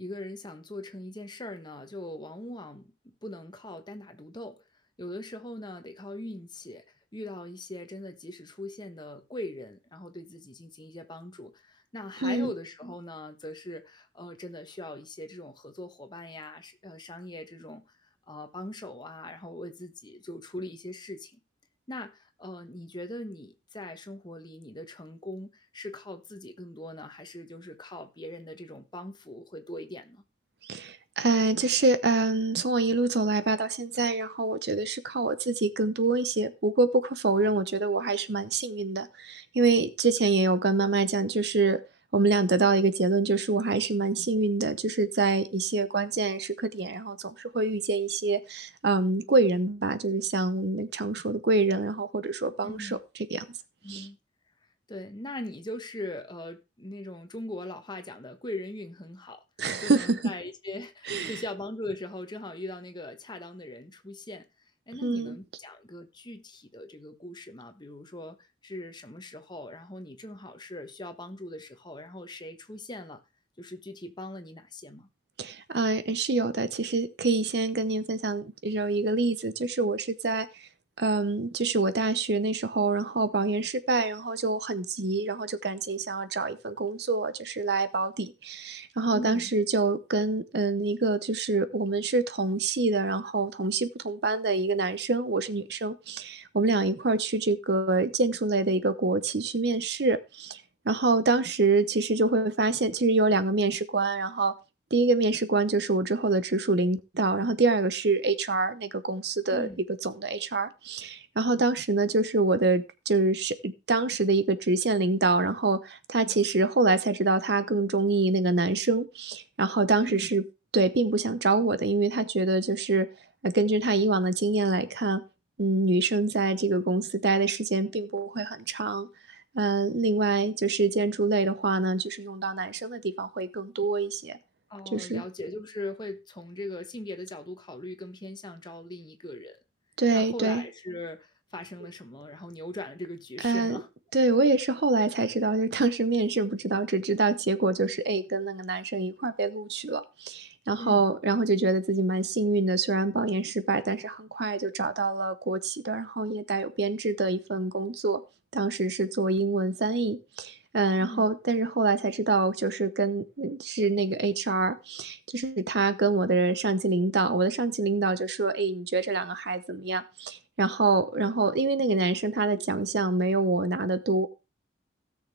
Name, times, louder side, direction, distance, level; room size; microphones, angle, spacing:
voice 1, 0.0-2.9 3.2-4.6 5.0-6.9 7.1-17.8 18.3-21.3 21.9-30.2 52.6-53.0 53.8-54.2 54.9-59.4 59.8-64.4 64.9-68.4 68.6-73.2 73.6-75.1 89.1-89.5 109.5-109.8 120.0-120.3 134.7-139.6 140.1-143.9 150.8-151.0 161.0-161.3, left 1 dB, 25° left, 1.2 m, -40 dB
voice 2, 12.2-12.5 30.6-41.8 42.1-53.0 53.3-53.4 53.9-54.1 59.6-60.3 61.1-61.4 65.0-65.4 75.4-80.7 81.0-104.5 104.9-109.7 110.0-120.4 120.7-123.1 123.4-125.2 125.6-129.1 129.5-134.4 134.9-135.2 140.0-140.6 143.4-143.8 144.1-158.2 158.5-174.3, right 3 dB, 65° right, 0.9 m, -26 dB
17.0 x 6.4 x 3.4 m
head